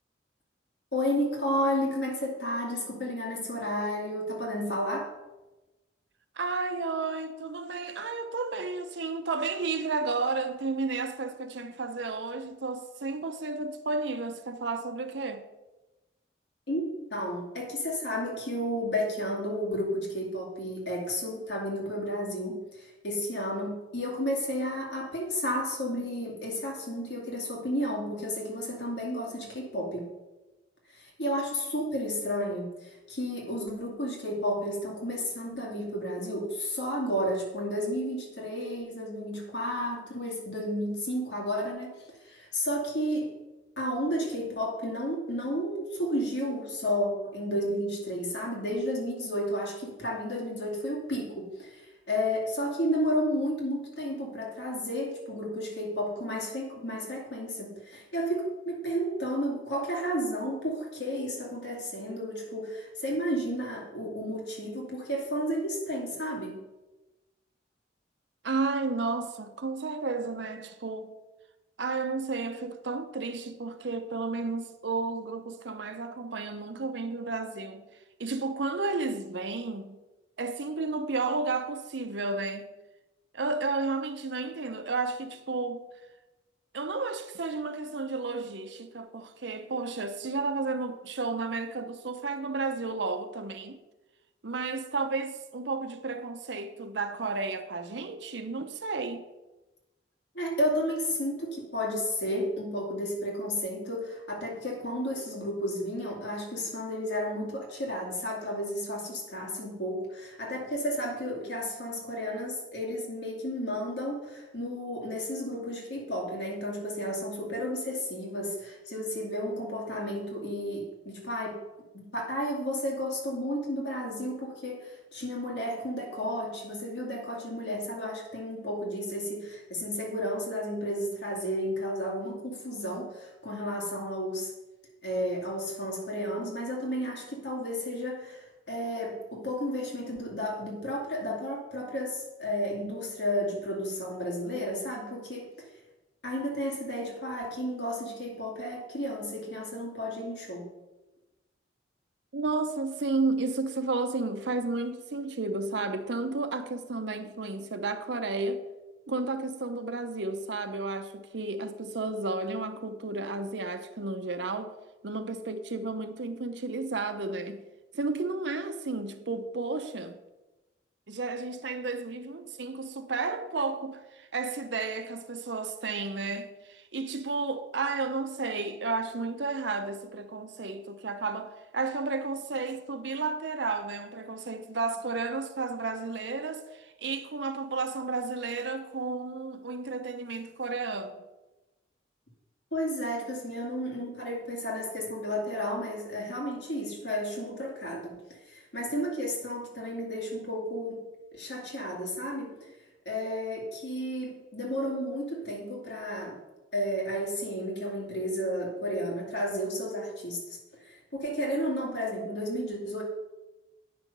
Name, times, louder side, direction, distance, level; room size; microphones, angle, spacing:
voice 1, 0.9-5.1 16.7-16.9 17.1-30.0 30.9-43.3 43.8-66.6 100.3-121.6 121.9-134.5 135.0-145.5 146.2-150.7 192.7-198.1 198.5-201.1 201.3-202.6 203.1-206.4 206.7-213.0, equal, 70° left, 2.4 m, -32 dB
voice 2, 6.4-15.4 68.4-71.1 71.8-77.8 78.2-80.0 80.4-82.7 83.3-85.9 86.7-93.8 94.4-99.2 152.3-158.6 159.1-164.7 165.0-167.6 167.9-170.2 171.1-191.1, right 3 dB, 75° right, 0.7 m, -32 dB
9.5 x 6.0 x 5.4 m
head